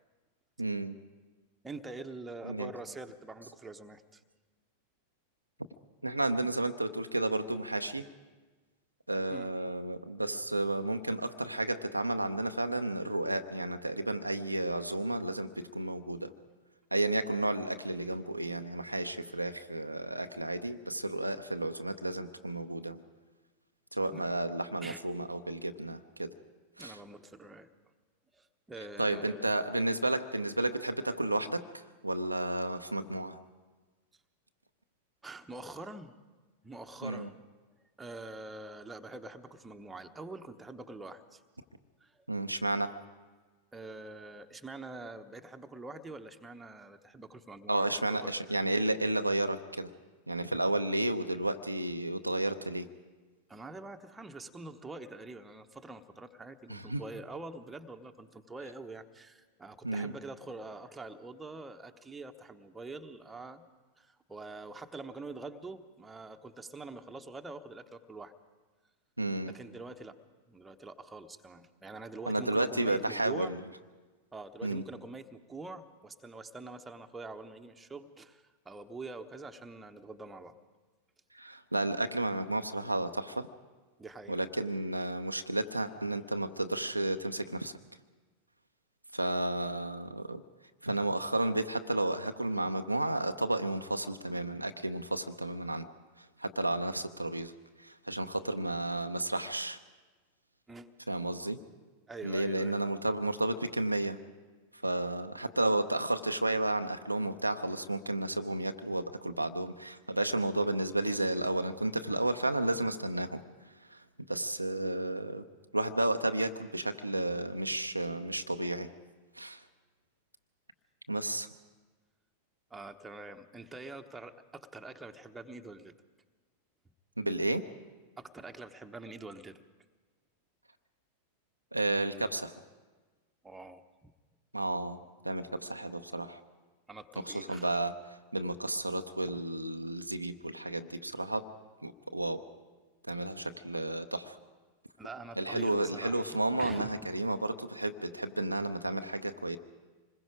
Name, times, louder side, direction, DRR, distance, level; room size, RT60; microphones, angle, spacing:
voice 1, 0.6-0.9 2.4-2.7 6.0-8.1 9.1-16.3 16.9-23.0 23.9-26.3 26.8-27.0 29.0-33.4 37.0-37.3 42.3-42.9 47.7-49.9 50.3-52.9 56.7-57.0 59.8-60.1 69.2-69.5 72.3-73.6 74.6-74.8 81.3-83.5 84.3-87.8 89.1-90.4 90.8-95.9 96.4-97.5 97.8-99.8 101.1-101.6 102.2-104.2 104.7-113.4 113.9-114.0 114.3-115.4 115.7-118.9 119.4-119.6 121.1-121.5 127.2-127.6 131.7-132.5 134.5-135.0 135.2-136.4 137.2-137.9 138.3-141.4 141.8-142.4 143.1-144.4 145.4-149.6, right 2 dB, 85° right, 7 dB, 0.7 m, -32 dB
voice 2, 1.6-4.2 9.3-9.9 24.1-24.3 24.8-25.0 26.8-27.7 28.3-29.5 35.2-36.2 36.6-37.4 38.0-41.4 42.0-42.3 43.7-48.6 53.5-63.7 64.0-68.3 69.5-70.1 70.5-73.5 74.3-80.6 84.0-84.4 100.7-100.9 102.1-102.8 122.7-125.9 128.2-129.6 133.4-134.1 136.9-137.8 145.0-147.1, right 3 dB, 10° right, 5 dB, 1.1 m, -45 dB
26.0 x 21.0 x 5.0 m, 1.3 s
figure-of-eight pair, 90°, 0 cm